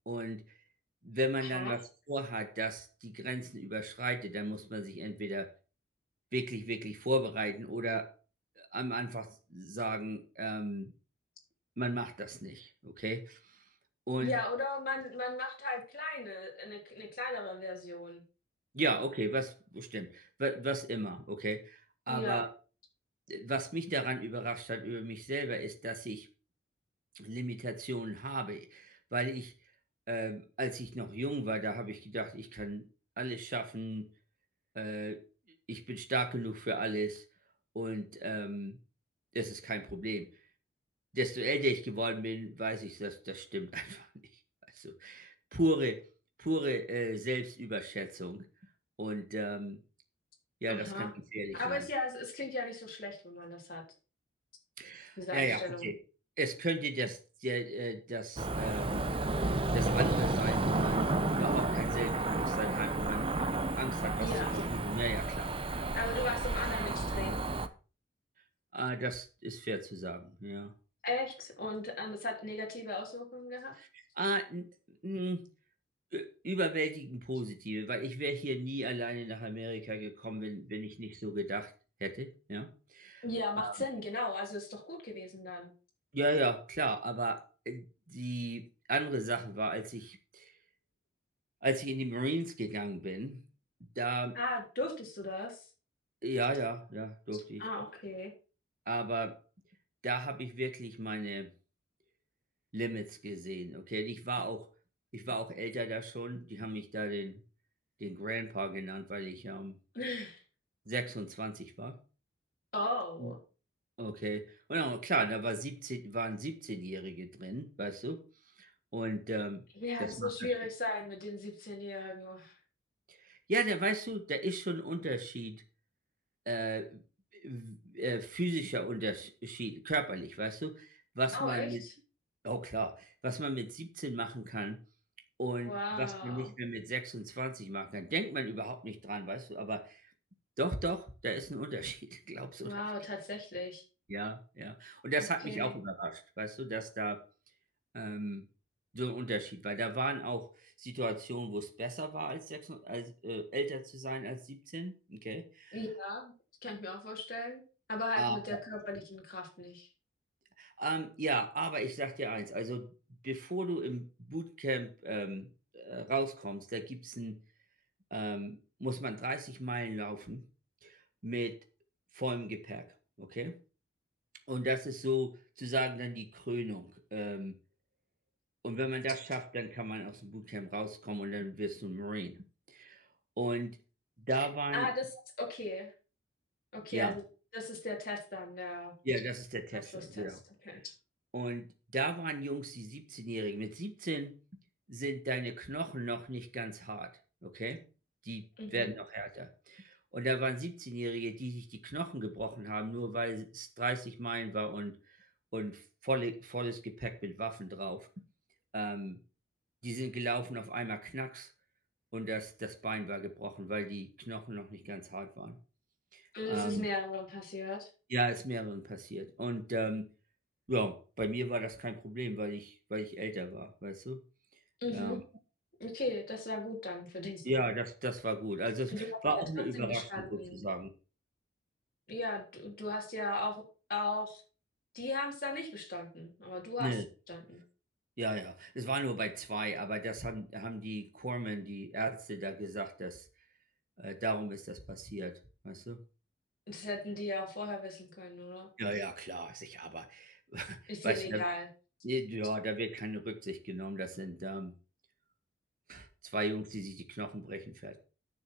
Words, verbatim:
Und wenn man dann Aha. was vorhat, das die Grenzen überschreitet, dann muss man sich entweder wirklich, wirklich vorbereiten oder am einfach sagen, ähm, man macht das nicht, okay? Und Ja, oder man man macht halt kleine 'ne 'ne kleinere Version. ja, okay, was stimmt, wa was immer, okay? Ja. Aber, äh, was mich daran überrascht hat über mich selber, ist, dass ich Limitationen habe, weil ich, ähm, als ich noch jung war, da habe ich gedacht, ich kann alles schaffen, äh, ich bin stark genug für alles und, ähm, das ist kein Problem. Desto älter ich geworden bin, weiß ich, dass das stimmt einfach nicht. Also, pure pure, äh, Selbstüberschätzung und, ähm, ja, das kann Aha. gefährlich Aber es sein. ja es es klingt ja nicht so schlecht, wenn man das hat, diese Ja, ja, Einstellung. okay. Es könnte das der äh, das, ähm das andere sein, wo man überhaupt kein Selbstbewusstsein hat und man Angst hat, was zu Ja. versuchen. Ja, ja, klar. Aber du warst im anderen Extrem. Ah, das ist schwer zu sagen, ja. Echt? Und, ähm, es hat negative Auswirkungen gehabt? Ah, n hm, ü überwältigend positive, weil ich wäre hier nie alleine nach Amerika gekommen, wenn wenn ich nicht so gedacht hätte, ja? Ja, macht Ähm Sinn, genau. Also, ist doch gut gewesen dann. Ja, ja, klar, aber, äh, die andere Sache war, als ich als ich in die Marines gegangen bin, da Ah, durftest du das? Ja, ja, ja, durfte ich. Ah, okay. Aber da habe ich wirklich meine Limits gesehen, okay? Ich war auch ich war auch älter da schon. Die haben mich da den den Grandpa genannt, weil ich, ähm, sechsundzwanzig war. Hm. Oh. Okay. Und ja, klar, da war siebzehn waren Siebzehnjährige drin, weißt du? Und, ähm, Ja, das das muss macht natürlich schwierig sein mit den Siebzehnjährigen. Ja, da weißt du, da ist schon 'n Unterschied, äh, w äh, physischer Unterschied, körperlich, weißt du? Was Oh, man mit echt? oh klar, was man mit siebzehn machen kann und was man nicht Wow. mehr mit sechsundzwanzig machen kann. Denkt man überhaupt nicht dran, weißt du? Aber doch, doch, da ist 'n Unterschied, glaub's oder Wow, nicht. tatsächlich. Ja, ja. Und das hat mich auch Okay. überrascht, weißt du, dass da, ähm, so 'n Unterschied war. Da waren auch Situationen, wo's besser war als sechsun als, äh, älter zu sein als siebzehn, okay? Ja, kann ich mir auch vorstellen, aber halt mit der Aber körperlichen Kraft nicht. Ähm, ja, aber ich sage dir eins, also, bevor du im Bootcamp, ähm, äh, rauskommst, da gibt's 'n ähm, muss man dreißig Meilen laufen mit vollem Gepäck, okay? Und das ist sozusagen dann die Krönung. Ähm, und wenn man das schafft, dann kann man aus'm Bootcamp rauskommen und dann wirst du 'n Marine. Und da Ah, waren das okay. Okay, Ja. also, das ist der Test dann, der Ja, das ist der Test dann, genau. Abschlusstest, okay. Und da waren Jungs, die Siebzehnjährigen mit siebzehn sind deine Knochen noch nicht ganz hart, okay? Die werden Mhm. noch härter. Und da waren Siebzehnjährige, die sich die Knochen gebrochen haben, nur weil es dreißig Meilen war und und volle volles Gepäck mit Waffen drauf. Ähm, die sind gelaufen, auf einmal knacks und das das Bein war gebrochen, weil die Knochen noch nicht ganz hart waren. Und es ist Ähm mehreren passiert? Ja, ist mehreren passiert. Und, ähm, ja, bei mir war das kein Problem, weil ich weil ich älter war, weißt du? Ähm Mhm. Okay, das war gut dann für dich. Ja, das das war gut. Also, es Und du hast war ja auch 'ne trotzdem Überraschung bestanden. sozusagen. Ja, du du hast ja auch auch die haben's dann nicht bestanden, aber du hast Ne. bestanden. Ja, ja. Es war nur bei zwei, aber das haben haben die Corpsmen, die Ärzte da gesagt, dass äh, darum ist das passiert, weißt du? Das hätten die ja auch vorher wissen können, oder? Ja, ja, klar, sicher, aber Ist denen weißt du, da egal. ne, ja, da wird keine Rücksicht genommen. Das sind, ähm zwei Jungs, die sich die Knochen brechen, fertig.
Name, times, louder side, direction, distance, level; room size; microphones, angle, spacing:
voice 1, 0.1-0.4 1.0-5.5 6.3-8.1 8.6-10.9 11.8-13.4 14.1-14.4 18.7-21.8 22.1-22.5 23.3-26.3 27.1-29.5 30.1-32.9 33.2-34.1 34.7-35.2 35.7-37.2 37.7-38.8 39.3-40.3 41.1-44.1 44.7-46.0 46.4-48.4 49.0-49.8 50.6-51.8 54.8-56.0 56.4-59.0 59.7-63.3 63.7-65.9 68.7-70.7 73.8-73.9 74.1-74.7 75.0-75.5 76.1-81.7 82.0-82.7 82.9-83.2 83.6-83.8 86.1-90.5 91.6-93.4 93.9-94.4 96.2-97.7 98.9-99.4 100.0-101.5 102.7-104.7 105.1-107.4 108.0-109.8 110.9-112.0 113.2-113.3 114.0-114.4 114.7-118.2 118.6-119.6 120.0-120.5 123.1-125.6 126.5-127.0 127.3-130.9 131.1-131.8 132.4-134.8 135.4-140.0 140.6-142.7 144.1-147.2 147.9-148.5 148.9-150.5 150.8-155.8 158.2-158.4 160.6-162.9 163.2-165.5 165.7-167.4 168.1-170.4 170.8-171.0 171.2-171.6 172.1-172.9 173.2-173.6 174.5-177.5 178.6-182.4 182.7-183.0 183.4-183.8 184.3-184.9 186.9-187.2 189.0-190.4 191.3-191.7 191.9-194.3 194.9-197.8 198.2-198.4 198.7-205.0 205.5-208.1 208.7-209.2 209.8-211.5 212.1-215.6 216.1-216.2 216.5-216.9 218.1-220.1 220.7-224.2 224.9-225.2 227.4-230.9 236.8-237.0 238.2-243.2 244.0-245.4 245.6-246.0 248.8-250.8 251.0-251.4 252.0-254.7 255.9-258.0, right 1 dB, 45° right, 1.6 m, -36 dB
voice 2, 1.4-1.7 14.2-18.2 22.1-22.4 50.7-51.1 51.6-53.8 55.2-55.9 64.2-64.6 65.9-67.4 71.0-73.8 83.2-85.7 94.3-95.6 97.6-98.3 109.9-110.4 112.7-113.4 119.8-122.5 131.3-131.9 135.6-136.5 142.6-143.8 145.4-145.7 155.7-156.3 156.6-157.6 157.9-159.9 184.7-185.1 185.4-185.9 186.7-187.2 187.5-188.9 189.9-190.3 190.6-190.9 198.6-198.9 216.3-217.9 224.8-225.2 225.8-227.4 228.9-229.1 229.7-230.6 232.1-233.6 233.9-234.4 234.9-237.0 237.3-237.6 246.7-248.7 250.9-251.7, left 2 dB, 50° left, 3.6 m, -37 dB
Cricket / Motor vehicle (road), 58.4-67.7, right 2 dB, 30° right, 0.8 m, -32 dB
9.7 x 6.9 x 6.1 m
head